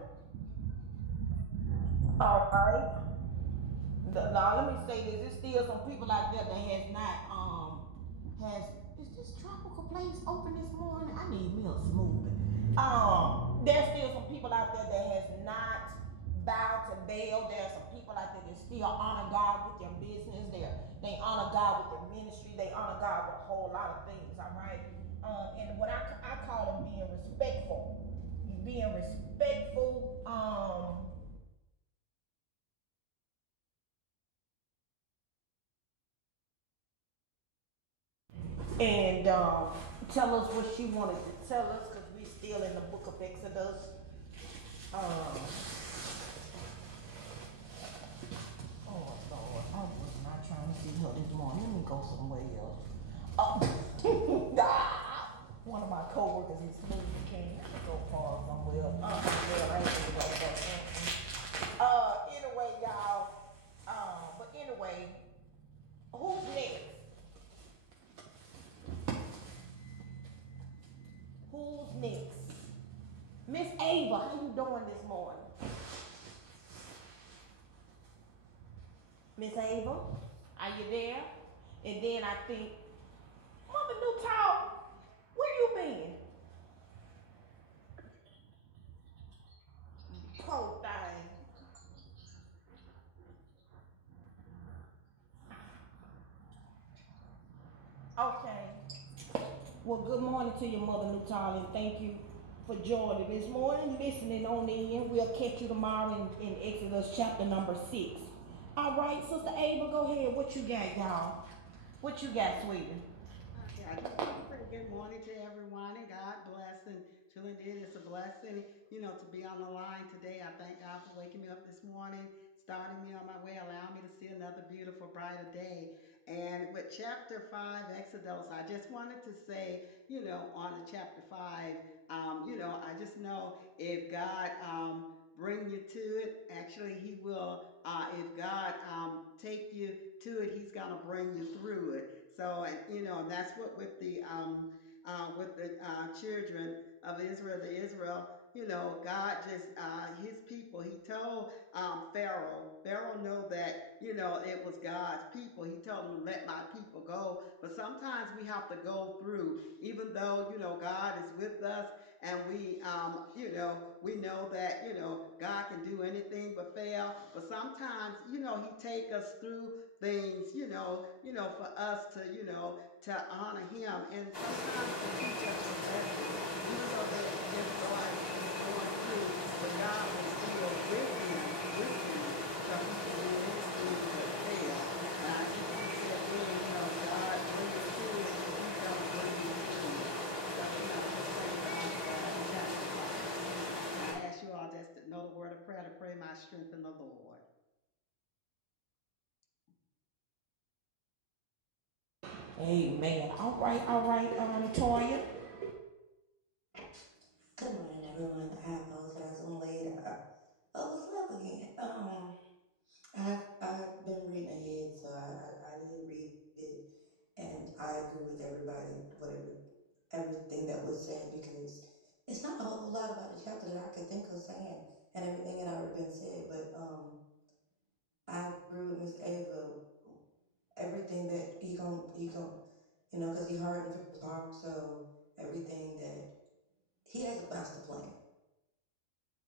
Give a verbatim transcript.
All right. Now let me say this. There's still some people out there that has not um has is this tropical place open this morning? I need me a smoothie. Um, there's still some people out there that has not bowed to Baal. There are some people out there that still honor God with their business. They they honor God with their ministry. They honor God with a whole lot of things. All right. Um, and what I I call them being respectful. Being respectful. Um. And um, tell us what you wanted to tell us, because we're still in the book of Exodus. Um, oh, Lord, I was not trying to see her this morning. Let me go somewhere else. Oh, one of my co-workers is smoothie king. Let me go far somewhere else. Uh, well, I ain't gonna go there. Uh, anyway, y'all. Uh, but anyway, who's next? Who's next? Miss Ava, how you doing this morning? Miss Ava, are you there? And then I think, Mother Newtall, where you been? Poor thing. Okay. Well, good morning to your Mother Newtall, and thank you for joining this morning, listening on in. We'll catch you tomorrow in, in Exodus chapter number six. All right, Sister Ava, go ahead. What you got, y'all? What you got, sweetie? Okay. Good morning to everyone, and God bless. And truly, indeed, it's a blessing, you know, to be on the line today. I thank God for waking me up this morning, starting me on my way, allowing me to see another beautiful, brighter day. And with chapter five, Exodus, I just wanted to say, you know, on the chapter five, um, you know, I just know if God um, bring you to it, actually he will, uh, if God um, take you to it, he's going to bring you through it. So, and you know, that's what with the, um, uh, with the uh, children of Israel, the Israel, you know, God just, uh, his people, he told um, Pharaoh, Pharaoh know that, you know, it was God's people. He told them, let my people go. But sometimes we have to go through, even though, you know, God is with us and we, um, you know, we know that, you know, God can do anything but fail. But sometimes, you know, he take us through things, you know, you know, for us to, you know, to honor him. And sometimes to teach us a lesson, even though the Israelites was going through, but God was still with them, with them, so he can do anything but fail. And I think he said, really, you know, God bring us to it, and he's going to bring you through it. So, you know, just thank God for that. And that's the part. And I ask you all just to know the word of prayer, to pray my strength in the Lord. Amen. All right, all right, um, Toya. Good morning, everyone. I apologize I'm late. I, I was up again. Um, I've, I've been reading ahead, so I, I, I did read it, and I agree with everybody, whatever, everything that was said, because it's not a whole lot about the chapter that I could think of saying, and everything had already been said, but um, I agree with Miss Ava. Everything that he gon' he gon' you know, because he hardened his heart, so everything that he has a master plan.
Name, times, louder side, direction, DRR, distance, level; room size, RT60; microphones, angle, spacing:
voice 1, 0.3-31.4 38.3-65.2 65.9-67.7 68.0-77.6 78.7-78.8 79.4-86.7 90.5-91.2 95.5-95.8 96.9-97.0 97.5-114.7 202.2-205.7, right 5 dB, 85° right, 0 dB, 1.0 m, -35 dB
voice 2, 112.3-112.6 113.5-117.0 117.4-122.3 122.7-131.8 132.1-135.0 135.4-137.6 137.8-142.1 142.4-144.7 145.0-146.7 147.0-148.3 148.5-169.7 170.0-182.3 182.7-184.9 185.2-188.3 188.6-190.2 190.6-193.5 194.0-197.4, left 4 dB, 90° left, 3 dB, 1.2 m, -41 dB
sound 1, 174.3-194.1, left 1 dB, 30° left, 1.5 m, -38 dB
voice 3, 206.7-207.0 207.5-210.2 210.7-212.5 212.9-216.3 216.5-216.8 217.4-219.5 220.1-222.0 222.3-227.1 228.3-229.8 230.0-230.1 230.8-232.6 233.1-235.0 235.4-236.2 237.1-238.2, right 1 dB, 25° right, -8 dB, 1.0 m, -41 dB
7.7 x 4.2 x 3.0 m, 0.97 s
omnidirectional pair, 1.4 m